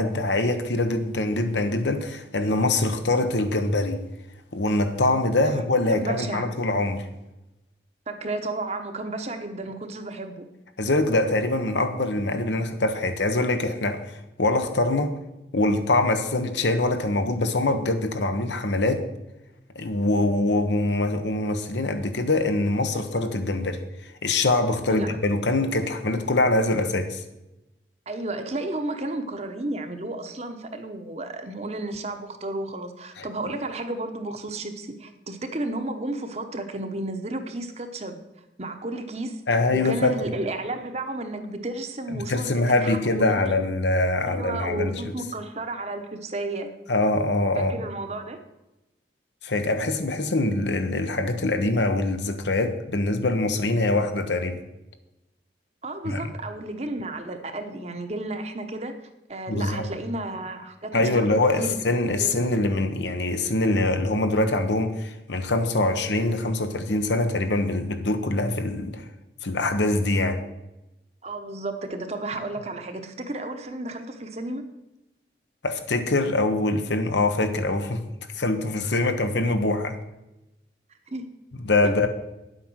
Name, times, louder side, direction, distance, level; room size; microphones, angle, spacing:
voice 1, 0.0-4.0 4.5-7.1 10.8-14.0 14.4-15.1 15.5-19.0 19.7-23.8 24.2-27.2 33.2-33.3 39.5-40.2 42.1-45.1 46.9-47.7 49.4-54.6 56.0-56.3 59.5-59.9 60.9-69.0 69.4-70.4 75.6-78.1 78.3-80.0 81.6-82.1, left 2 dB, 80° left, 1.1 m, -24 dB
voice 2, 5.4-6.5 8.1-10.5 24.9-25.1 28.1-38.2 38.6-39.4 39.7-43.5 44.2-46.7 47.5-48.4 55.8-58.9 59.3-61.8 62.2-62.5 71.2-74.6 81.1-81.3 81.8-81.9, right 2 dB, 35° right, 1.0 m, -32 dB
9.7 x 8.1 x 6.3 m
head